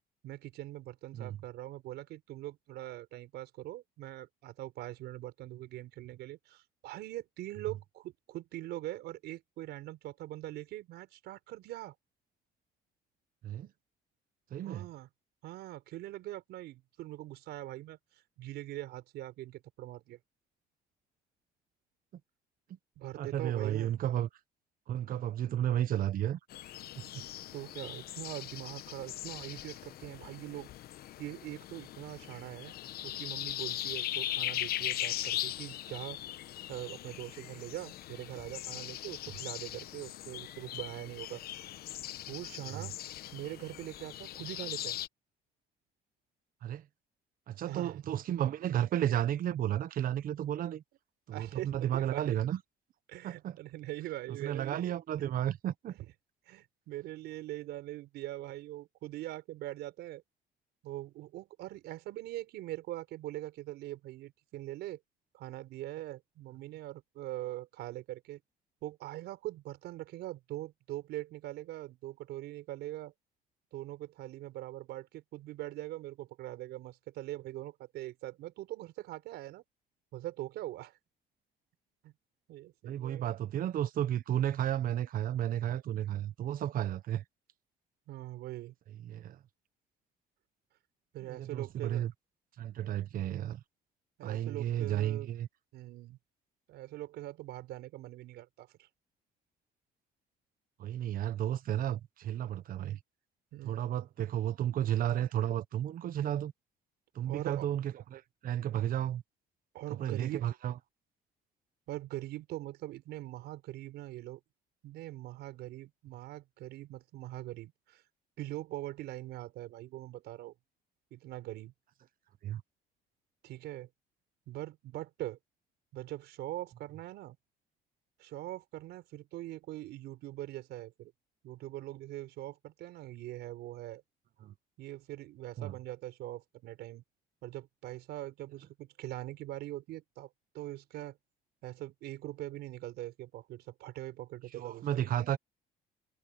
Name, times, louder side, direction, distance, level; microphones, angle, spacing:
voice 1, 0.2-11.9 14.6-15.1 15.4-20.2 23.0-23.9 27.5-30.7 31.2-32.7 33.0-36.2 36.7-41.7 42.3-43.0 43.3-45.0 47.7-48.0 51.3-52.4 53.1-54.9 56.5-60.2 60.8-65.0 65.3-68.4 68.8-73.1 73.7-79.6 80.1-81.0 82.0-82.1 82.5-83.3 88.1-88.7 91.1-92.1 94.2-95.3 95.7-96.2 96.7-98.9 103.5-103.8 107.3-107.7 109.7-110.5 111.9-114.4 114.8-118.0 118.4-120.5 121.1-121.7 123.4-123.9 124.5-125.4 125.9-127.4 128.2-131.1 131.4-134.0 134.8-137.0 137.4-140.3 140.5-141.2 141.6-145.0, right 16 dB, 80° right, 6.1 m, -42 dB
voice 2, 14.5-14.9 23.1-24.3 24.9-26.4 27.0-27.2 42.7-42.9 46.6-46.9 47.5-50.8 51.3-52.6 53.2-53.6 54.3-56.0 82.8-87.2 89.0-89.4 91.3-92.1 92.6-93.6 94.2-95.5 100.8-103.0 103.6-106.5 107.1-109.2 109.9-110.7 122.4-122.6 134.4-134.5 135.6-135.8 144.5-145.4, right 11 dB, 55° right, 1.0 m, -33 dB
sound 1, 26.5-45.1, left 13 dB, 65° left, 1.0 m, -40 dB
cardioid pair, 110°, 17 cm